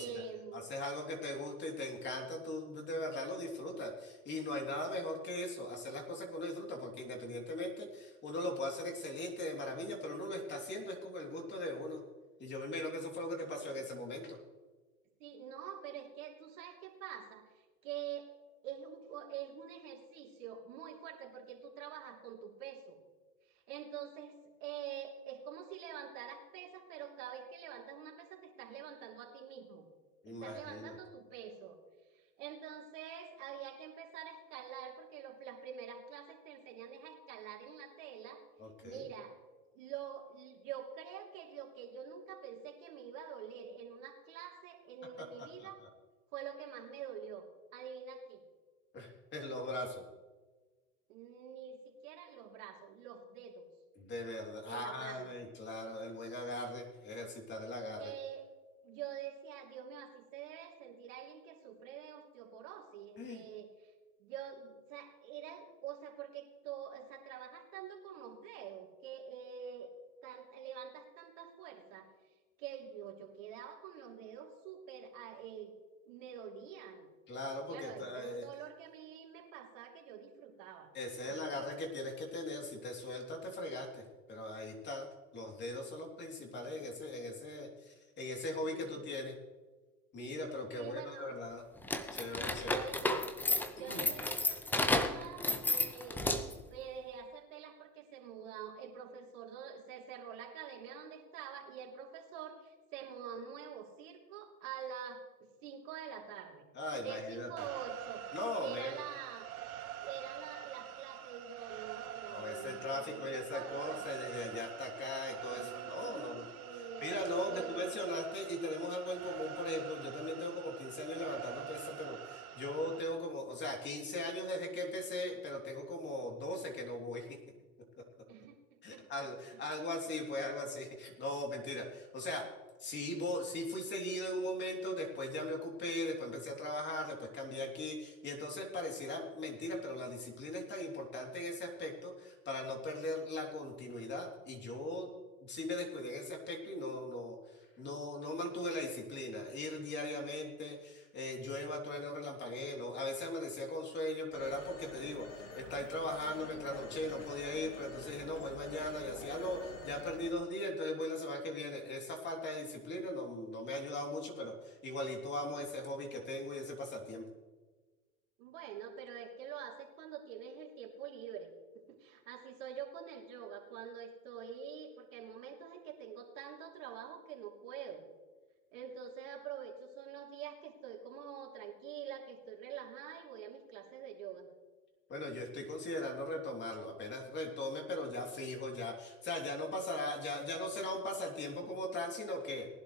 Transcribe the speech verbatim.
Eh, Haces algo que te gusta y te encanta, tú de verdad lo disfrutas. Y no hay nada mejor que eso, hacer las cosas que uno disfruta, porque independientemente uno lo puede hacer excelente, de maravilla, pero uno lo está haciendo, es como el gusto de uno. Y yo me imagino que eso fue lo que te pasó en ese momento. Sí, no, pero es que tú sabes qué pasa, que es un, es un ejercicio muy fuerte porque tú trabajas con tu peso. Entonces, eh, es como si levantaras pesas, pero cada vez que levantas una pesa te estás levantando a ti mismo. Estás Imagino. levantando tu peso. Entonces, había que empezar a escalar porque los- las primeras clases te enseñan es a escalar en la tela. Ok. Mira, lo, yo creo que lo que yo nunca pensé que me iba a doler en una clase en, en mi vida fue lo que más me dolió. Adivina qué. En los brazos. Ni siquiera en los brazos, los dedos De verdad. de la mano. Ay, claro, el buen agarre, ejercitar el agarre. Que yo decía, Dios mío, así se debe sentir alguien que sufre de osteoporosis. Este, yo, o sea, era, o sea, porque to- o sea, trabajas tanto con los dedos, que eh, tan- levantas tanta fuerza, que yo, yo quedaba con los dedos súper, ah, eh, me dolían. Claro, porque Claro, era está, un eh, dolor que a mí me pasaba que yo disfrutaba. ese es el agarre que tienes que tener. Si te sueltas, te fregaste. Pero ahí está. Los dedos son los principales en ese, en ese, en ese hobby que tú tienes. Mira, pero qué Sí, bueno, de bueno, verdad. Chévere, chévere. Yo, yo dejé de hacer telas, eh, oye, dejé de hacer telas porque se mudó, el profesor do- se cerró la academia donde estaba y el profesor se mudó a un nuevo circo a las cinco de la tarde, Ah, de cinco imagínate. a ocho No, era me, la, eran la- las clases y yo, no, no, con no, ese no, tráfico y esa cosa, y desde allá hasta acá y todo eso. No, no. sí, Mira, no, que tú y mencionaste y tenemos algo en común, por ejemplo, yo también tengo como quince años levantando pesas, pero yo tengo como, o sea, quince años desde que empecé, pero tengo como doce que no voy. Algo, algo así, pues algo así. No, mentira. O sea, sí, vo- sí fui seguido en un momento, después ya me ocupé, después empecé a trabajar, después cambié aquí. Y entonces pareciera mentira, pero la disciplina es tan importante en ese aspecto para no perder la continuidad. Y yo sí me descuidé en ese aspecto y no, no, no, no mantuve la disciplina. Ir diariamente, eh, llueva, trueno, relampaguee, ¿no? A veces amanecía con sueño, pero era porque te digo. Estaba ahí trabajando, me trasnoché, no podía ir, pero entonces dije, no, voy mañana y así, ah, no, ya perdí dos días, entonces voy la semana que viene. Esa falta de disciplina no, no me ha ayudado mucho, pero igualito amo ese hobby que tengo y ese pasatiempo. bueno, pero es que lo haces cuando tienes el tiempo libre. Así soy yo con el yoga, cuando estoy, porque hay momentos en que tengo tanto trabajo que no puedo. Entonces aprovecho, son los días que estoy como tranquila, que estoy relajada y voy a mis clases de yoga. Bueno, yo estoy considerando retomarlo, apenas retome, pero ya fijo, ya, o sea, ya no pasará, ya, ya no será un pasatiempo como tal, sino que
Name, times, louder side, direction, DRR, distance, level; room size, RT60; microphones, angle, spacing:
voice 1, 0.0-0.7 13.5-13.8 15.2-18.3 18.6-23.0 23.5-24.3 24.6-29.9 30.3-31.8 32.1-38.4 38.8-39.4 39.7-45.8 46.3-47.4 47.7-48.4 51.1-53.7 54.6-55.3 58.0-58.5 58.8-63.9 64.2-69.9 70.2-72.1 72.6-75.7 76.1-77.1 77.7-80.9 81.2-81.7 86.8-86.9 88.6-89.1 90.8-91.4 92.6-93.3 93.7-96.4 96.7-106.7 107.0-108.2 108.6-109.5 110.0-114.0 115.5-117.8 128.3-129.1 129.5-129.6 168.4-178.1 178.7-184.5, right 8 dB, 60° right, 0 dB, 3.4 m, -46 dB
voice 2, 0.5-12.0 12.4-14.4 30.2-30.9 38.6-39.0 45.6-45.7 48.9-50.0 54.0-58.1 63.2-63.4 77.3-78.4 80.9-84.0 84.3-89.3 90.1-91.6 92.1-92.8 93.8-94.1 106.7-107.5 108.3-109.0 112.3-116.5 117.0-127.3 128.8-132.5 132.8-145.1 145.4-167.2 185.1-192.7, left 1 dB, 25° left, 1 dB, 3.2 m, -39 dB
sound 1, 91.8-96.7, left 2 dB, 5° left, 0.5 m, -32 dB
sound 2, 107.6-123.0, right 11 dB, 80° right, 1.6 m, -46 dB
Telephone, 154.3-160.3, left 3 dB, 60° left, 2.7 m, -48 dB
19.5 x 11.0 x 3.3 m, 1.3 s
hypercardioid pair, 125°, 43 cm